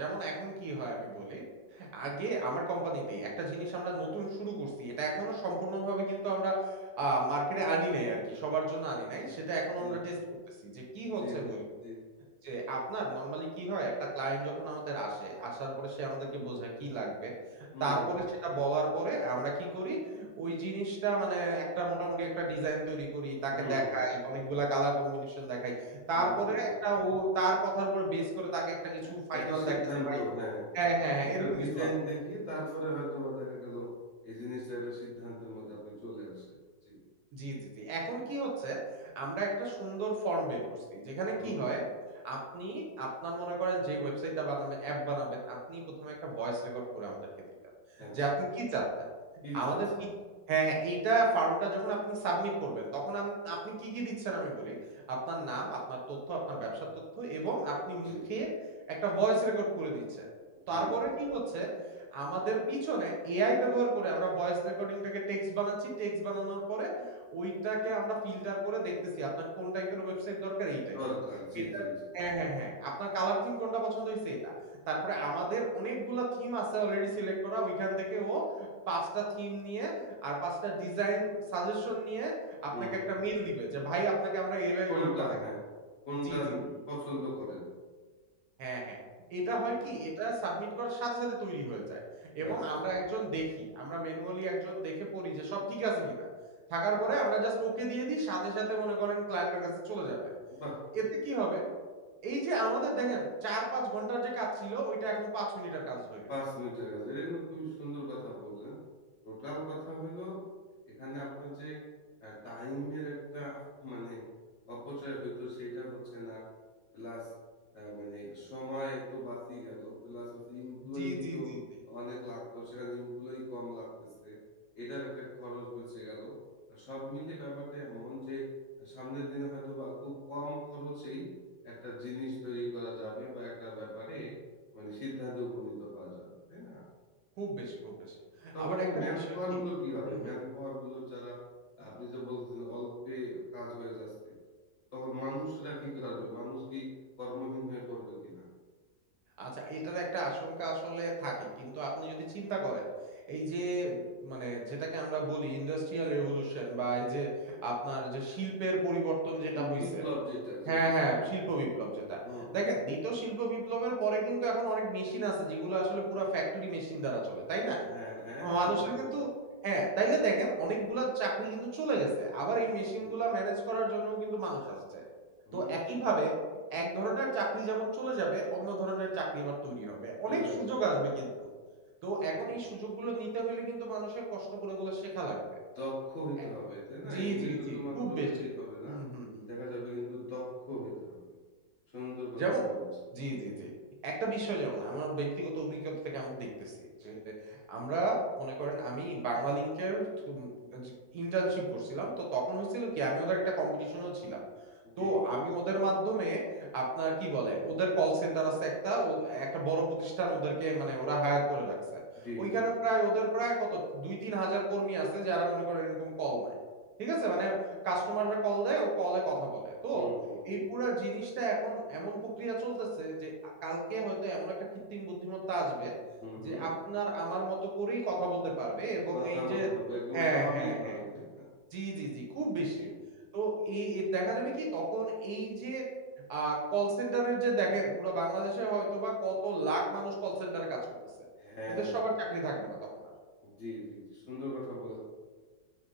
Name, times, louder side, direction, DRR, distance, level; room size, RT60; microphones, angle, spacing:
voice 1, 0.0-1.5 1.7-10.1 10.6-11.6 12.4-17.3 17.8-30.2 30.7-31.9 37.3-40.6 40.9-41.8 42.2-47.2 48.1-48.8 49.3-49.9 50.5-54.8 55.1-56.7 57.2-58.5 59.0-60.3 60.7-61.7 62.0-71.0 71.6-71.8 72.1-74.5 74.9-85.4 86.2-86.5 88.6-89.0 89.3-92.0 92.3-96.3 96.7-100.3 100.9-101.7 102.2-106.3 121.0-121.6 137.4-138.0 138.4-139.6 140.0-140.3 149.4-152.8 153.3-160.0 160.7-162.2 162.5-167.8 168.4-169.3 169.6-175.0 175.5-176.3 176.7-181.3 182.0-185.6 187.0-188.3 188.9-189.5 192.4-192.6 193.1-193.7 194.0-204.4 205.0-216.5 217.0-220.1 220.5-225.9 226.4-229.7 230.1-231.0 231.7-232.9 233.3-235.8 236.3-240.8 241.2-241.3 241.7-243.0, right 2 dB, 70° right, -1 dB, 1.1 m, -33 dB
voice 2, 11.2-11.6 11.8-12.0 17.7-18.1 23.5-24.0 26.2-26.7 29.0-30.6 31.2-33.9 34.2-37.0 41.4-41.7 48.0-48.1 49.4-49.8 58.0-58.2 60.7-60.9 70.9-72.0 82.7-83.1 84.9-85.6 86.1-87.7 89.7-89.9 92.4-92.6 100.5-100.8 106.3-108.8 109.2-110.4 110.9-111.8 112.2-114.2 114.7-116.4 116.9-117.3 117.7-121.5 121.9-124.4 124.8-126.3 126.7-128.5 128.8-131.3 131.6-134.3 134.7-136.8 138.5-141.4 141.8-144.3 144.9-146.9 147.2-148.5 159.5-160.9 162.2-162.5 167.8-169.2 175.5-175.7 180.3-181.0 182.3-182.5 185.8-189.0 189.4-191.3 191.9-192.9 204.8-205.2 212.2-212.7 219.9-220.6 226.2-226.7 229.1-231.5 232.7-232.9 241.4-241.9 243.4-245.0, equal, 55° left, -6 dB, 0.8 m, -39 dB
2.9 x 2.5 x 3.6 m, 1.4 s
omnidirectional pair, 1.8 m